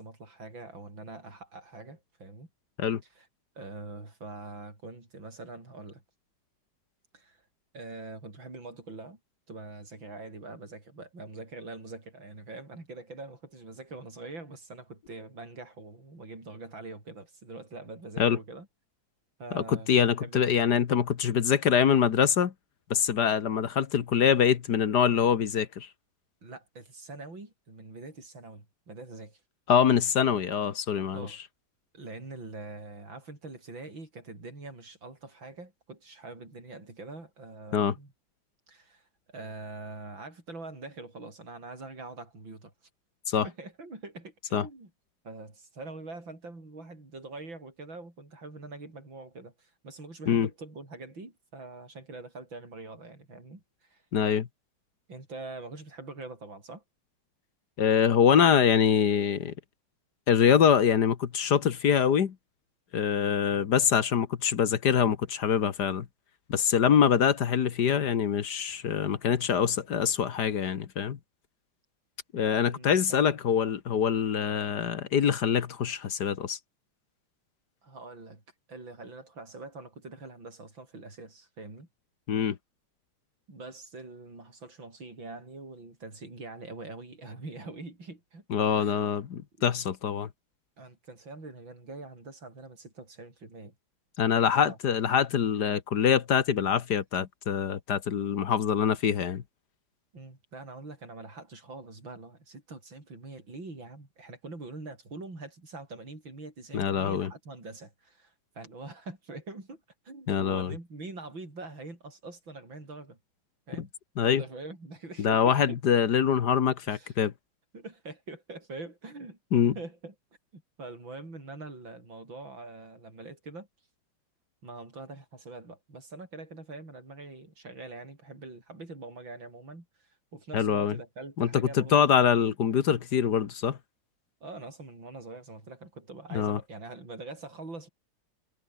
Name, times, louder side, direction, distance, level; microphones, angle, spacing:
voice 1, 0.0-2.5 3.1-3.3 3.6-6.0 7.1-7.5 7.7-9.2 9.5-18.7 19.4-20.6 26.4-29.4 31.1-31.4 31.9-38.1 38.7-42.7 43.4-44.9 45.2-54.0 55.1-56.8 63.5-63.7 66.8-67.2 72.6-73.4 77.8-78.4 78.7-81.9 83.5-88.4 88.8-89.1 89.6-89.7 90.8-93.7 94.5-94.8 100.1-113.2 113.7-113.9 114.4-115.8 116.8-117.1 117.7-120.1 120.5-123.7 124.6-132.2 134.4-137.9, right 3 dB, 65° right, 7.7 m, -44 dB
voice 2, 19.5-22.5 22.9-25.9 29.7-31.3 37.7-37.9 43.3-43.5 44.5-44.7 50.3-50.5 54.1-54.5 57.8-59.5 60.3-62.4 62.9-66.1 66.5-71.2 72.3-76.6 82.3-82.6 88.5-90.3 94.2-99.4 106.7-107.3 110.3-110.7 114.2-114.4 115.2-117.3 119.5-119.7 130.5-130.9 131.4-133.8 136.3-136.6, left 8 dB, 55° left, 1.8 m, -24 dB
omnidirectional pair, 2.3 m